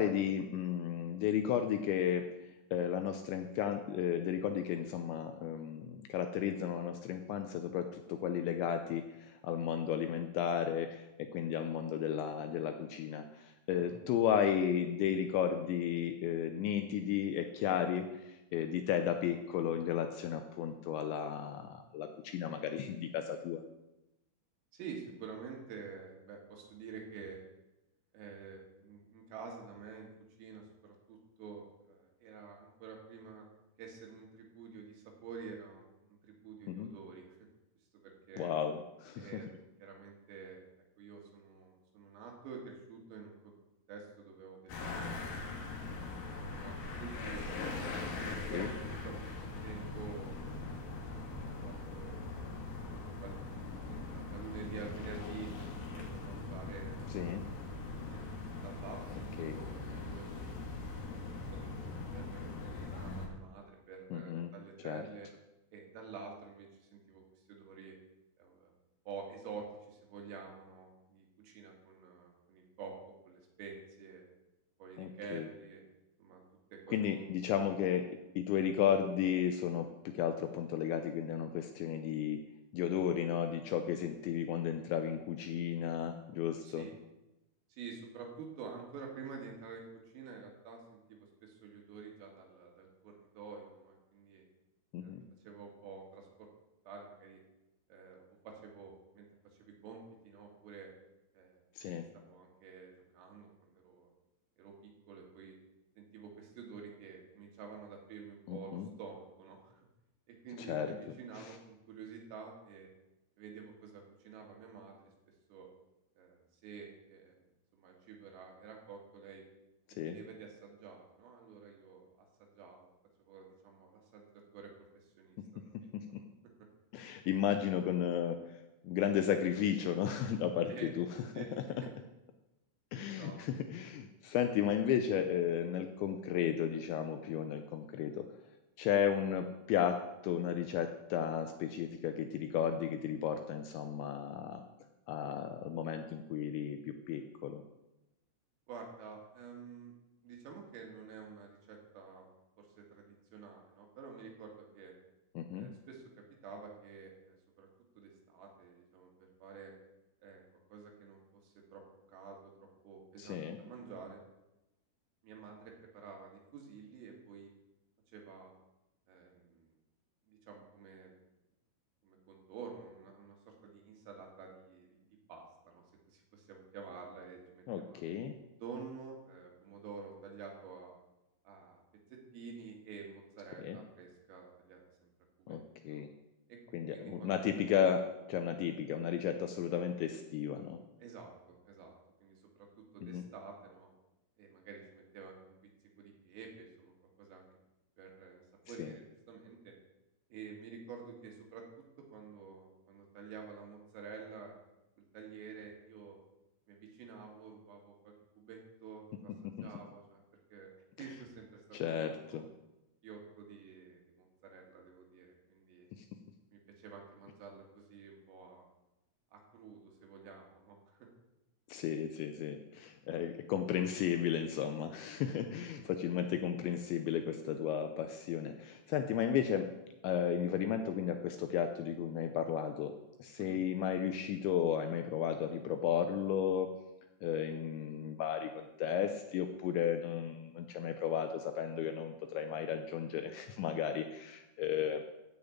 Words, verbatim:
di mhmm, dei ricordi che, ehm, la nostra infian ehm, dei ricordi che insomma, uhm, caratterizzano la nostra infanzia, soprattutto quelli legati al mondo alimentare e quindi al mondo della della cucina. Ehm, tu hai dei ricordi, ehm, nitidi e chiari, ehm, di te da piccolo in relazione appunto alla alla cucina magari di casa tua? Sì, sicuramente, beh, posso dire che, ehm, in in casa da me, in cucina soprattutto, ehm, era ancora prima che essere un tripudio di sapori, era un tripudio di Mh-mh. odori. Questo perché, Wow. ehm, chiaramente, ecco, io sono sono nato e cresciuto in un contesto dove ho delle ho appunto Sì. impiegato molto tempo, ehm, quando dal appunto da lunedì al venerdì a fare Sì. da pappa Okay. appunto io soprattutto per per i nonna, mia madre, per Mh-mh. dalle zelle, Certo. e dall'altro invece sentivo questi odori, ehm, un po' esotici se vogliamo, no, di cucina con con il cocco, con le spezie, poi i Okay. righelli, insomma tutte cose Quindi molto diciamo che i i tuoi ricordi sono più che altro appunto legati quindi a una questione di di odori, no, di ciò che sentivi quando entravi in cucina, giusto? sì. Sì, soprattutto ancora prima di entrare in cucina in realtà sentivo spesso gli odori già dal dal corridoio, no, e quindi, ehm, Mh-mh. mi facevo un po' trasportare magari, ehm, o facevo mentre facevo i compiti, no, oppure, ehm, magari Sì. stavo anche giocando quando ero ero piccolo e poi sentivo questi odori che cominciavano ad aprirmi un po' lo Mh-mh. stomaco, no, e quindi mi Certo. avvicinavo con curiosità e vedevo cosa cucinava mia madre. Spesso, ehm, se, ehm, insomma il cibo era era cotto, lei mi Sì. chiedeva di assaggiare, no, allora io assaggiavo, facevo diciamo l'assaggiatore professionista da piccolo. Immagino con un grande sacrificio, no, da parte Sì, tua. sì, esatto. Senti, ma invece, ehm, nel concreto, diciamo più nel concreto, c'è un piatto, una ricetta specifica che ti ricordi, che ti riporta insomma a al momento in cui eri più piccolo? Guarda, ehm, diciamo che non è una ricetta forse tradizionale, no, però mi ricordo che, Mh-mh. ehm, spesso capitava che, ehm, soprattutto d'estate, diciamo per fare, ehm, qualcosa che non fosse troppo caldo, troppo pesante Sì. da mangiare, mia madre preparava dei fusilli e poi faceva, ehm, diciamo come come contorno, una una sorta di insalata di di di pasta, no, se così possiamo chiamarla, e ci metteva Okay. tonno, ehm, pomodoro tagliato a a pezzettini e Sì. mozzarella fresca tagliata sempre a cubetti, no, Okay. e Quindi è quindi u una quando tipica cioè una tipica, una ricetta assolutamente estiva, no? esatto, esatto, quindi soprattutto Mh-mh. d'estate, no, e magari ci metteva anche un pizzico di pepe, insomma qualcosa anche per eh, Sì. saporire giustamente. E mi ricordo che soprattutto quando quando tagliava la mozzarella sul tagliere io mi avvicinavo, rubavo qualche cubetto, lo assaggiavo, cioè perché io son sempre stato Certo. molto ghiotto di di mozzarella devo dire, quindi mi piaceva anche mangiarla così un po' a a crudo se vogliamo, no. Sì, sì, sì, è è comprensibile insomma, facilmente comprensibile questa tua passione. Senti, ma invece, ehm, in riferimento quindi a questo piatto di cui mi hai parlato, Mh-mh. sei mai riuscito hai mai provato a riproporlo, ehm, in vari contesti, oppure non non ci hai mai provato sapendo che non potrai mai raggiungere magari, ehm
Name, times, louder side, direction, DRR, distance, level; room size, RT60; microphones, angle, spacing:
voice 1, 0.0-23.6 36.7-36.9 38.4-39.4 48.5-48.7 57.1-57.4 59.4-59.6 64.1-64.5 64.8-65.0 75.0-75.5 76.9-78.1 78.4-82.4 82.7-86.9 94.9-95.2 101.8-102.0 108.5-108.9 110.6-110.9 111.4-111.6 119.9-120.2 125.9-126.1 126.9-131.1 131.4-131.5 132.9-138.3 138.8-144.6 145.1-147.6 155.4-155.7 163.2-163.6 177.7-178.4 183.6-183.8 185.5-186.1 186.7-190.8 193.0-193.2 198.8-198.9 209.6-209.7 211.7-212.5 216.0-216.1 221.7-229.7 230.0-232.9 233.2-236.8 237.2-245.0, left 9 dB, 85° left, 7 dB, 2.6 m, -34 dB
voice 2, 24.7-27.4 28.1-30.1 30.4-33.5 33.8-37.5 37.9-38.5 39.2-40.6 41.0-43.5 43.9-45.3 45.8-47.6 48.1-50.7 51.1-52.2 52.8-53.5 53.9-58.2 58.6-60.5 61.0-65.3 65.7-67.2 67.5-68.0 68.4-68.7 69.1-72.9 73.3-74.2 74.8-75.8 76.2-76.4 76.7-77.6 86.6-86.9 87.7-94.4 95.0-96.5 96.9-97.4 97.9-100.9 101.3-104.1 104.6-105.5 106.0-109.7 110.3-112.9 113.4-115.1 115.5-115.7 116.2-117.4 117.7-119.4 120.1-122.1 122.5-122.9 123.2-124.3 124.5-124.7 125.2-125.6 130.7-130.9 131.3-131.6 133.1-133.4 148.7-149.9 150.2-152.3 152.6-154.9 155.5-156.0 156.4-157.7 158.0-159.7 160.2-160.4 160.7-161.2 161.4-161.8 162.1-162.5 162.8-164.2 165.2-167.5 168.1-168.5 169.1-169.8 170.3-171.1 172.0-178.0 178.6-181.0 181.5-181.8 182.1-185.1 185.4-185.6 185.8-186.0 186.5-186.6 186.9-187.7 191.0-191.9 192.2-192.7 192.9-193.9 194.4-195.6 196.0-196.9 197.2-197.5 198.0-198.4 198.7-199.8 200.3-201.6 202.1-204.5 205.0-206.2 206.7-210.2 210.5-210.7 211.0-211.6 211.9-212.5 213.0-215.9 216.5-218.6 219.3-221.1 225.6-225.7 233.4-233.6, right 5 dB, 85° right, 0 dB, 4.7 m, -50 dB
sound 1, 44.7-63.3, left 3 dB, 60° left, 3.1 m, -41 dB
12.5 x 5.3 x 8.5 m, 0.95 s
omnidirectional pair, 5.8 m